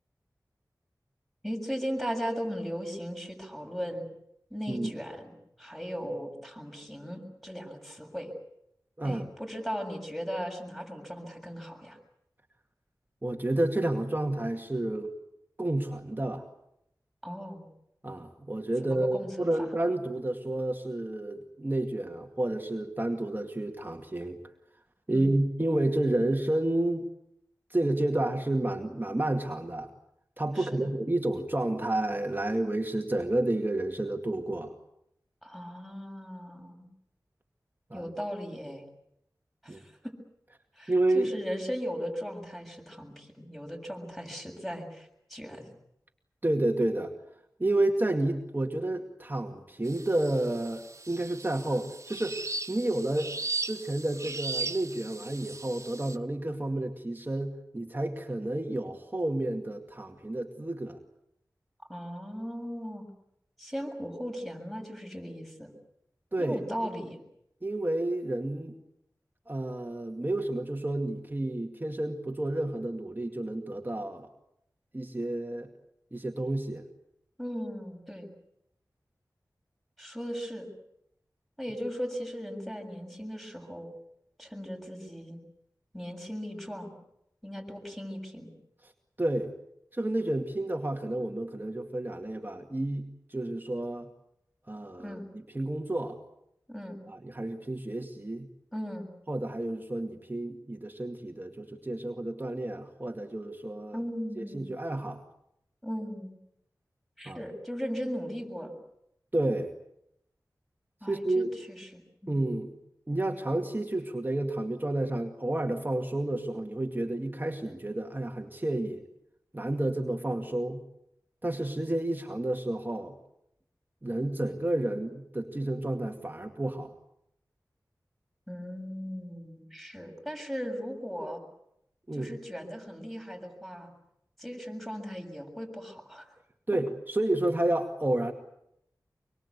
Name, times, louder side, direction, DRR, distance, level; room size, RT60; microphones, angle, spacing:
voice 1, 1.4-4.0 4.5-8.3 9.0-12.0 17.2-17.7 18.8-19.5 25.1-25.3 30.5-30.9 35.4-36.9 37.9-38.8 39.6-40.1 40.8-45.7 61.9-63.0 63.6-65.7 66.4-67.2 77.4-78.3 80.0-80.7 81.6-83.9 84.4-85.4 85.9-86.9 87.4-88.5 95.0-95.3 96.7-97.0 98.7-99.1 103.9-104.7 105.8-106.3 107.2-108.7 111.0-112.4 128.5-131.4 132.1-133.9 134.4-136.3, equal, ahead, 2 dB, 7.2 m, -37 dB
voice 2, 13.2-15.1 15.6-16.5 18.0-24.4 25.1-27.1 27.7-29.9 30.4-34.7 37.9-38.0 39.7-39.8 40.9-41.3 46.4-47.1 47.6-53.4 53.6-61.0 66.3-66.6 67.6-68.8 69.5-74.3 74.9-75.7 76.1-76.8 89.2-89.5 89.9-94.1 94.7-95.2 95.5-96.2 97.1-98.5 99.3-104.0 104.4-105.2 107.3-107.4 109.3-109.7 111.1-111.5 112.3-112.7 113.1-119.0 119.5-120.8 121.4-123.1 124.0-126.9 132.1-132.3 136.7-138.3, right 1 dB, 30° right, 3 dB, 2.3 m, -30 dB
sound 1, 49.9-56.2, right 3 dB, 45° right, 1.1 m, -38 dB
25.0 x 23.5 x 8.4 m, 0.77 s
wide cardioid pair, 50°, 7 cm